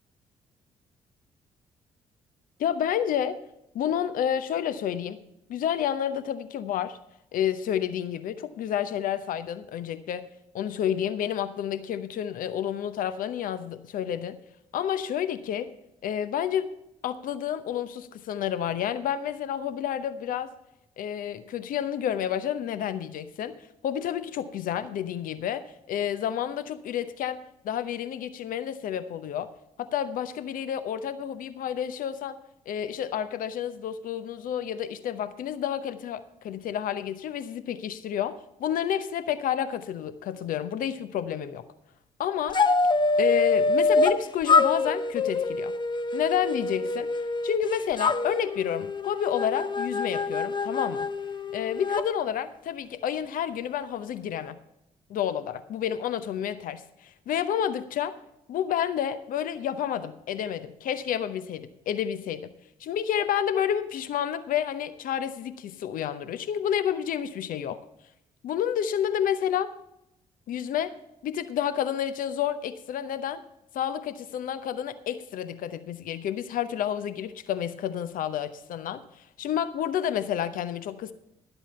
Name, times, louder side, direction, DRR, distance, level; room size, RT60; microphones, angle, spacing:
voice 1, 2.6-3.4 3.7-5.2 5.5-7.0 7.3-10.3 10.5-14.4 14.7-15.7 16.0-16.7 17.0-20.5 21.0-23.5 23.8-29.5 29.8-32.4 32.7-41.6 42.2-42.6 43.2-45.7 46.1-47.1 47.4-51.1 51.5-54.6 55.1-58.2 58.5-62.4 62.8-67.8 68.4-69.7 70.5-70.9 71.2-73.4 73.7-79.0 79.4-81.1, left 9 dB, 60° left, 12 dB, 0.8 m, -30 dB
sound 1, 42.5-44.2 44.5-47.6 48.0-52.0, left 3 dB, 30° left, 0.7 m, -25 dB
11.5 x 8.1 x 5.5 m, 0.83 s
hypercardioid pair, 45°, 16 cm